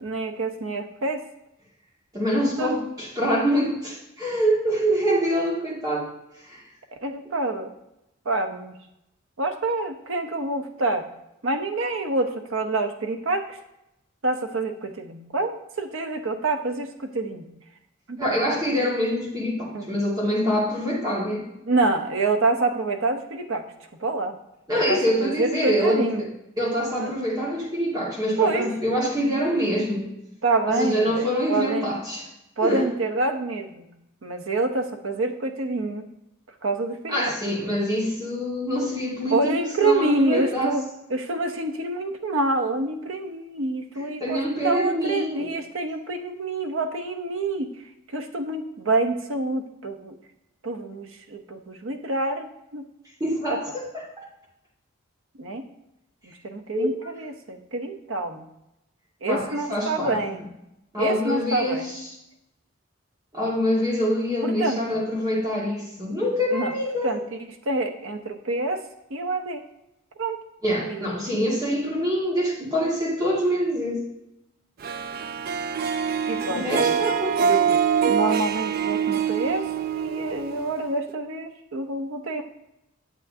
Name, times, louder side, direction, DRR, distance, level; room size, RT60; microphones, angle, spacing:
voice 1, 0.0-1.2 2.6-2.8 7.0-7.7 8.2-8.7 9.4-11.1 11.4-13.6 14.2-17.5 18.1-18.2 19.7-19.9 21.7-23.6 24.0-24.4 24.7-26.3 27.0-27.1 28.4-28.7 30.4-31.9 32.6-33.9 34.2-36.1 36.6-37.4 39.3-40.8 41.1-50.2 50.6-52.8 53.5-53.8 55.4-55.6 56.2-58.5 59.2-60.4 61.0-61.9 64.4-65.0 66.5-66.8 67.0-67.4 67.7-68.8 69.1-69.6 70.2-70.4 70.8-71.3 76.3-77.0 77.4-79.7 79.9-82.4, right 2 dB, 80° right, 6 dB, 0.8 m, -27 dB
voice 2, 2.1-6.1 6.5-6.6 18.2-21.4 24.7-26.3 26.6-30.1 30.7-32.2 32.6-32.9 37.1-39.5 39.8-40.8 44.2-45.5 53.2-54.3 56.7-56.9 59.3-60.2 60.9-61.9 63.3-67.2 70.6-74.1 76.5-77.5, equal, 20° right, -4 dB, 1.9 m, -25 dB
Harp, 74.8-81.1, right 7 dB, 45° right, 0.3 m, -25 dB
9.1 x 7.5 x 2.7 m, 0.86 s
head